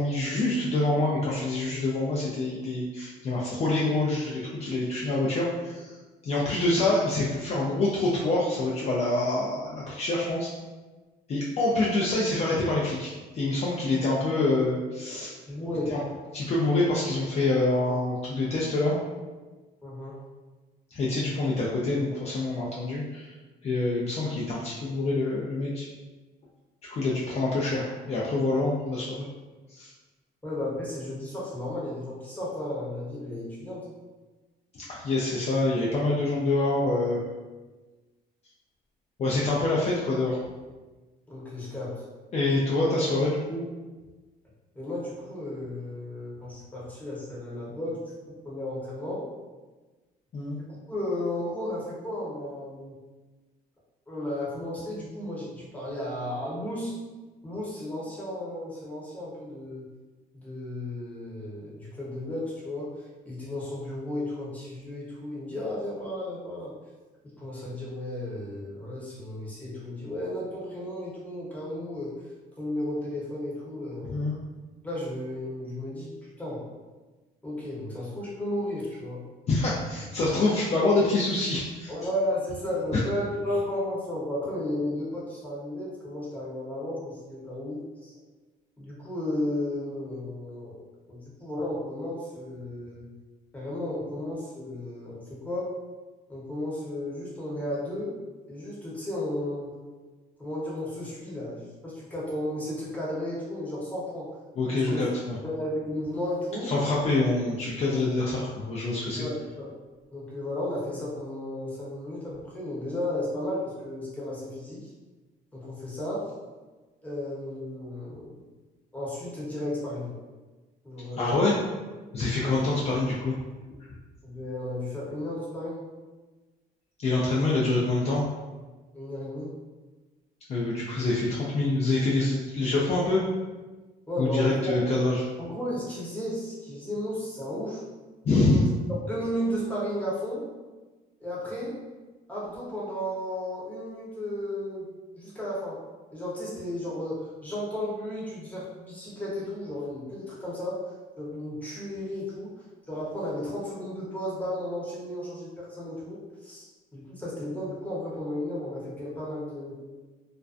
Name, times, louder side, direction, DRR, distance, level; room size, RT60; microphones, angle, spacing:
voice 1, 0.0-6.0 6.2-10.5 11.3-15.3 15.9-16.0 16.3-19.0 20.9-23.3 23.6-25.9 26.8-29.3 29.7-29.9 34.7-37.2 39.2-40.4 42.3-43.6 50.3-50.6 74.0-74.4 79.5-81.9 104.6-105.4 106.6-109.3 121.2-121.5 122.1-123.4 127.0-128.2 130.5-133.2 134.2-135.2 138.3-138.6, left 2 dB, 40° left, -5 dB, 0.4 m, -26 dB
voice 2, 15.5-15.9 19.8-20.2 30.4-33.9 41.3-41.9 44.7-48.1 48.4-49.2 50.6-52.9 54.1-57.0 57.4-59.8 60.3-62.9 63.3-66.7 67.4-72.1 72.6-74.3 74.8-76.6 77.4-79.2 81.9-88.1 88.8-90.8 91.1-93.1 93.5-95.7 96.3-98.1 98.5-99.7 100.4-104.3 104.7-105.1 105.4-106.7 109.2-109.7 110.1-114.9 115.5-116.3 117.0-118.4 118.9-120.2 120.8-121.5 122.4-122.6 124.2-125.9 128.9-129.5 134.1-134.8 135.4-137.8 138.3-138.7 139.1-140.4 141.2-141.7 142.3-144.9 145.1-145.8 146.1-150.8 151.2-152.5 152.9-156.7 156.9-159.8, left 1 dB, 10° left, -6 dB, 0.8 m, -34 dB
2.4 x 2.1 x 2.4 m, 1.2 s
cardioid pair, 110°, 17 cm